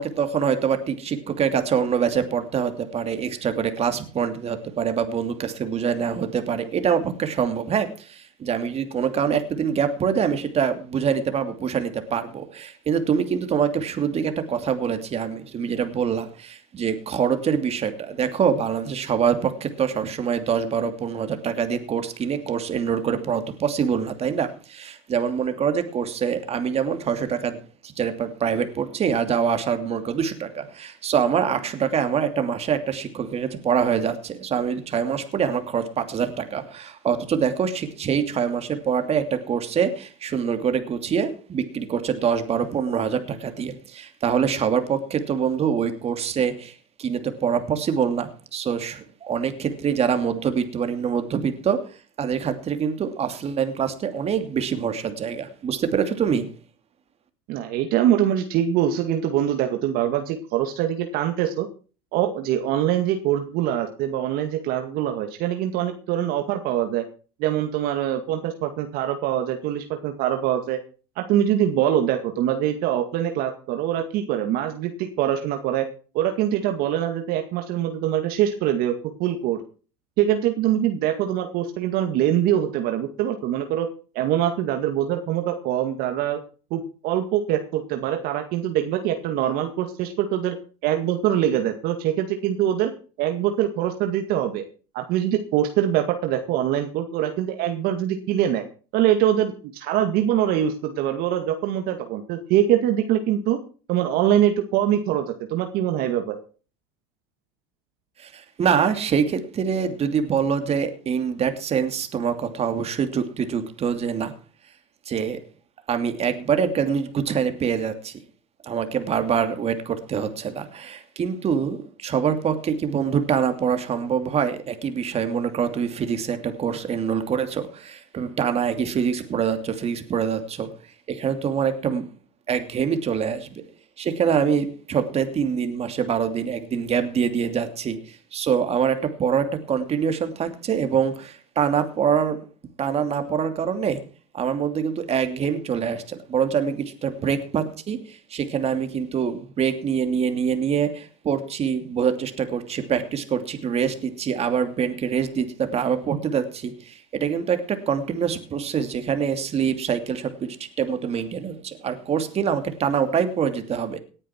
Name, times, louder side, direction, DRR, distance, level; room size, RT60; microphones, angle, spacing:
voice 1, 0.0-27.6 28.0-56.5 108.2-114.3 115.1-115.4 115.9-118.2 118.6-130.7 131.1-132.1 132.5-133.6 134.0-142.4 142.8-144.0 144.3-164.0, right 7 dB, 35° right, 8 dB, 2.8 m, -25 dB
voice 2, 57.5-61.7 62.1-67.0 67.4-70.8 71.2-75.9 76.1-79.6 80.2-83.9 84.2-86.4 86.7-90.6 90.8-92.9 93.2-94.6 94.9-98.6 98.9-103.6 103.9-105.2 105.5-106.3, right 11 dB, 60° right, 5 dB, 2.1 m, -23 dB
18.5 x 9.9 x 4.6 m, 0.38 s
supercardioid pair, 95°, 18 cm